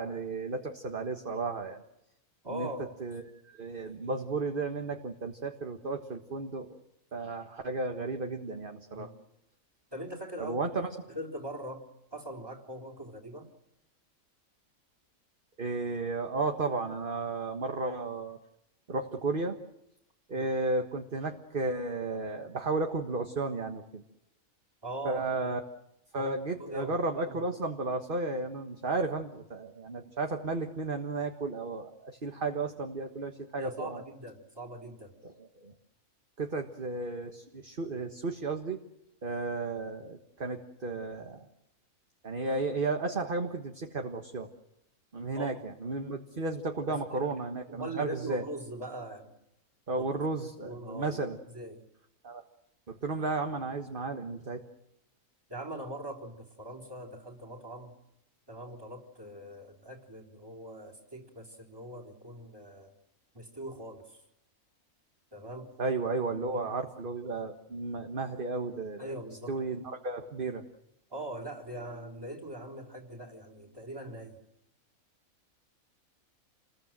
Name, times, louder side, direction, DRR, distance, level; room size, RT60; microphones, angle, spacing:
voice 1, 0.0-1.8 2.5-2.7 3.0-6.8 7.1-9.1 10.4-10.9 15.6-18.4 18.9-19.5 20.3-24.0 25.0-25.6 26.1-34.0 35.4-35.7 36.4-38.8 39.2-41.4 42.2-44.5 45.1-48.4 49.9-51.4 52.2-52.4 52.9-54.6 65.8-69.1 69.5-70.6, right 3 dB, 40° right, 4 dB, 1.7 m, -33 dB
voice 2, 2.4-2.9 8.9-9.1 9.9-10.6 11.1-11.8 12.1-13.5 24.8-25.5 26.2-26.3 26.6-27.4 33.6-35.2 45.3-45.5 46.9-47.3 47.7-49.3 50.0-50.1 50.6-51.2 51.5-51.8 55.5-58.0 58.5-62.9 63.3-64.2 65.3-65.8 66.5-66.7 69.0-69.7 71.1-74.4, right 1 dB, 15° right, 3 dB, 3.9 m, -42 dB
28.5 x 21.5 x 7.7 m, 0.83 s
omnidirectional pair, 1.5 m